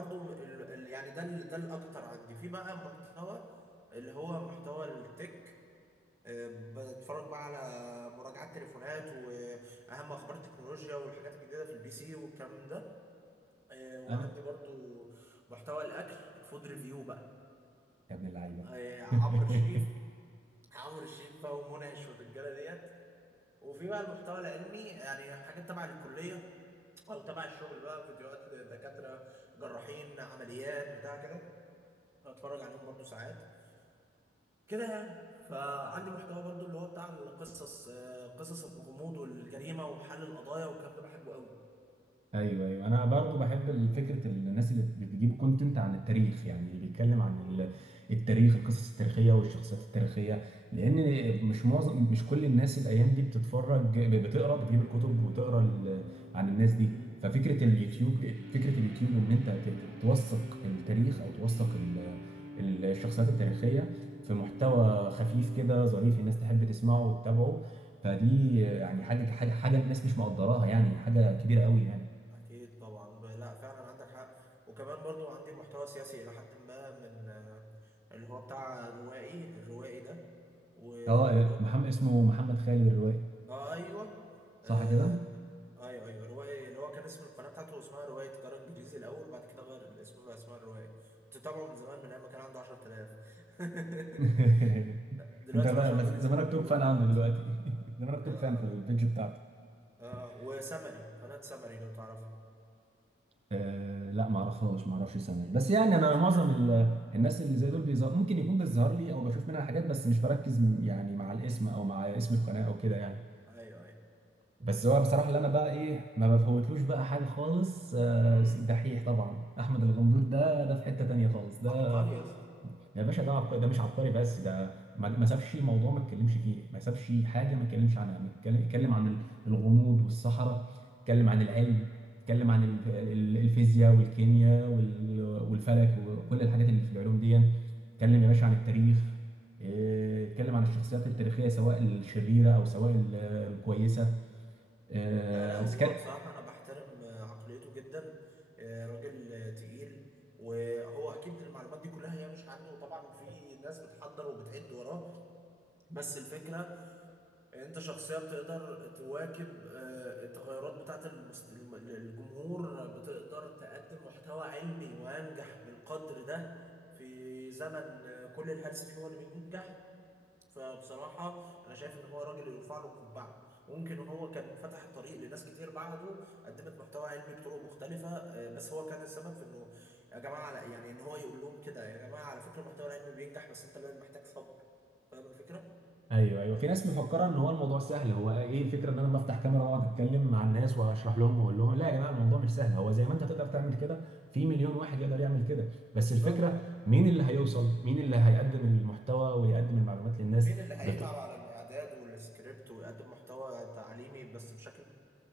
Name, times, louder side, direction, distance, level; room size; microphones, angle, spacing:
voice 1, 0.0-3.5 3.9-5.5 6.2-12.9 13.7-17.2 18.6-19.9 20.7-22.9 23.6-26.5 27.1-31.5 32.2-33.4 34.7-41.5 47.4-47.7 56.8-57.1 57.8-58.0 64.5-64.7 68.8-69.1 72.3-77.7 78.1-80.3 80.8-81.6 83.5-84.2 84.6-85.4 85.8-90.9 91.3-94.7 95.2-97.1 98.2-98.8 100.0-102.3 105.9-106.4 107.7-107.9 111.2-111.7 113.5-114.0 118.3-118.7 121.7-122.3 131.4-131.6 132.7-132.8 138.0-138.4 145.3-148.1 148.6-150.0 150.4-155.2 155.9-156.8 157.5-166.5 167.0-169.8 170.5-173.4 173.7-184.5 185.1-185.7 189.3-189.4 195.9-196.7 198.4-198.6 200.4-204.8, right 1 dB, 15° right, 2.2 m, -44 dB
voice 2, 18.1-18.7 19.1-19.9 42.3-72.1 81.1-83.3 84.6-85.3 94.2-95.2 95.5-99.4 103.5-113.2 114.6-122.1 122.6-132.0 132.3-137.7 138.0-139.2 139.6-144.3 144.9-146.0 186.1-201.1, right 2 dB, 30° right, 0.5 m, -28 dB
sound 1, 54.5-66.4, left 1 dB, 70° right, 5.1 m, -47 dB
29.5 x 18.5 x 7.4 m
head